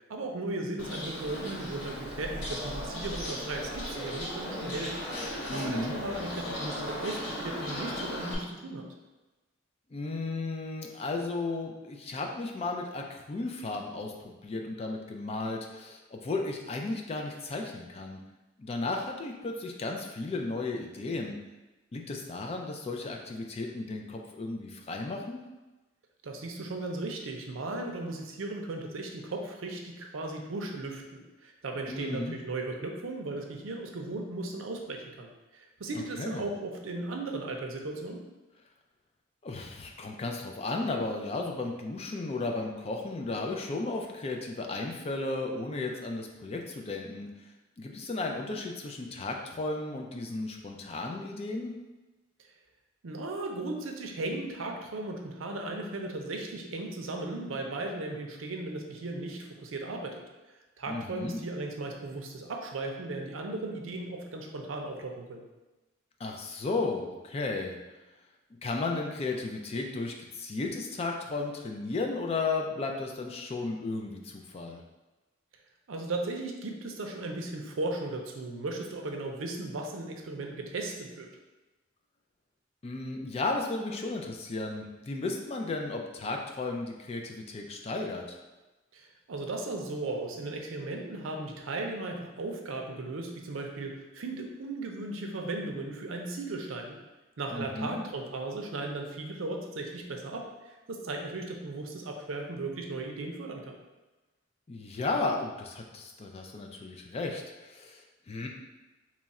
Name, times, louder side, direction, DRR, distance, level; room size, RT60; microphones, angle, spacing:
voice 1, 0.1-8.9 26.2-38.2 53.0-60.2 60.8-65.4 75.9-81.3 88.9-97.0 97.4-103.7, right 2 dB, 85° right, 2 dB, 0.5 m, -36 dB
Bird, 0.8-8.3, left 1 dB, 85° left, 0.9 m, -37 dB
voice 2, 5.5-5.9 9.9-18.2 18.6-21.4 21.9-25.4 31.9-32.4 35.9-36.4 39.4-47.3 47.8-51.7 60.9-61.4 66.2-67.8 68.6-74.8 82.8-88.4 97.5-98.0 104.7-108.5, left 3 dB, 30° left, 2 dB, 0.3 m, -34 dB
3.0 x 2.4 x 4.1 m, 1.1 s
head